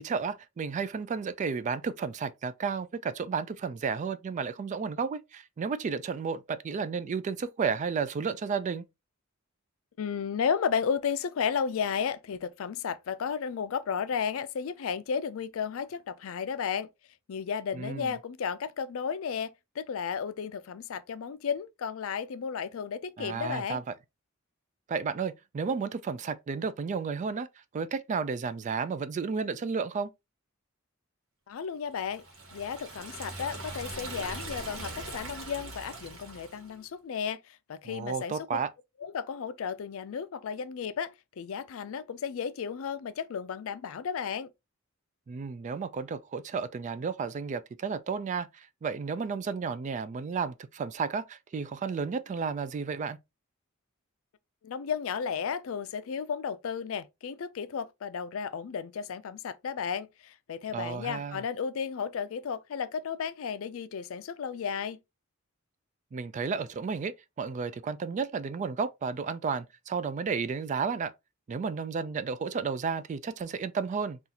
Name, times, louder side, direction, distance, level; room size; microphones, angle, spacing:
voice 1, 0.0-8.8 17.7-18.2 23.2-23.9 24.9-27.5 27.7-30.1 37.8-38.7 45.3-53.2 60.7-61.4 66.1-71.1 71.5-74.2, right 5 dB, 35° right, 0.3 m, -32 dB
voice 2, 10.0-16.9 17.3-23.8 31.5-32.2 32.5-38.6 39.0-44.5 54.6-65.0, left 6 dB, 70° left, 0.4 m, -33 dB
Liquid, 32.1-36.7, right 2 dB, 75° right, 1.2 m, -41 dB
4.0 x 2.4 x 2.8 m
head